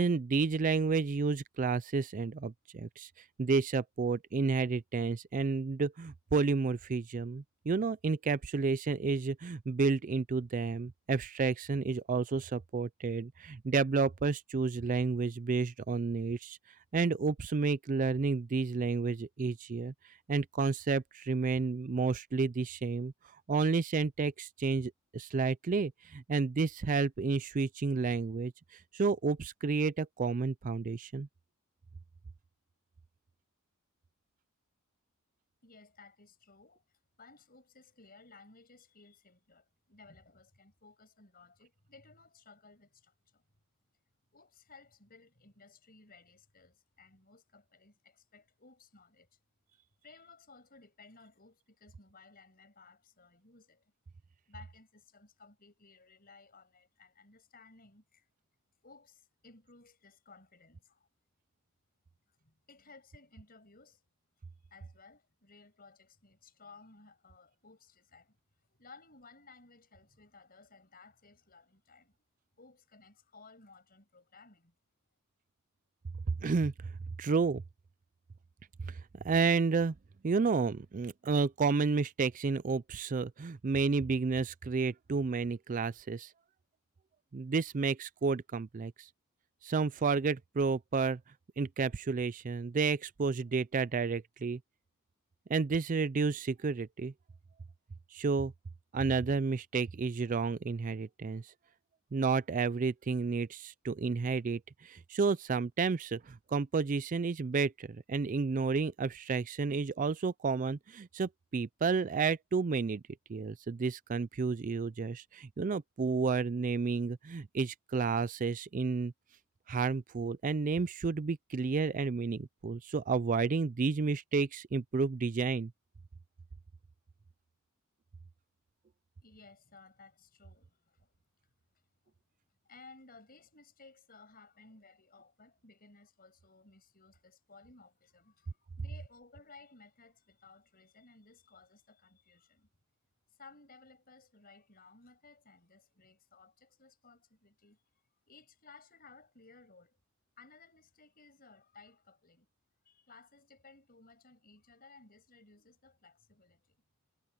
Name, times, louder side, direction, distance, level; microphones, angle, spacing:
voice 1, 0.0-3.1 3.4-16.6 16.9-19.9 20.3-23.1 23.5-31.3 76.4-76.7 77.2-77.6 78.9-79.0 79.2-79.9 80.2-86.3 87.3-89.1 89.6-91.2 91.6-94.6 95.5-97.1 98.1-98.5 98.9-101.4 102.1-113.0 113.3-119.1 119.7-125.7, right 4 dB, 40° right, 0.4 m, -31 dB
voice 2, 35.6-43.4 44.3-49.4 50.0-53.8 54.5-58.3 58.8-61.1 62.4-64.0 64.7-68.4 68.7-72.1 72.6-74.7 129.2-131.2 132.0-132.1 132.6-142.7 143.4-150.0 150.4-152.5 152.9-156.8, left 4 dB, 45° left, 7.0 m, -58 dB
head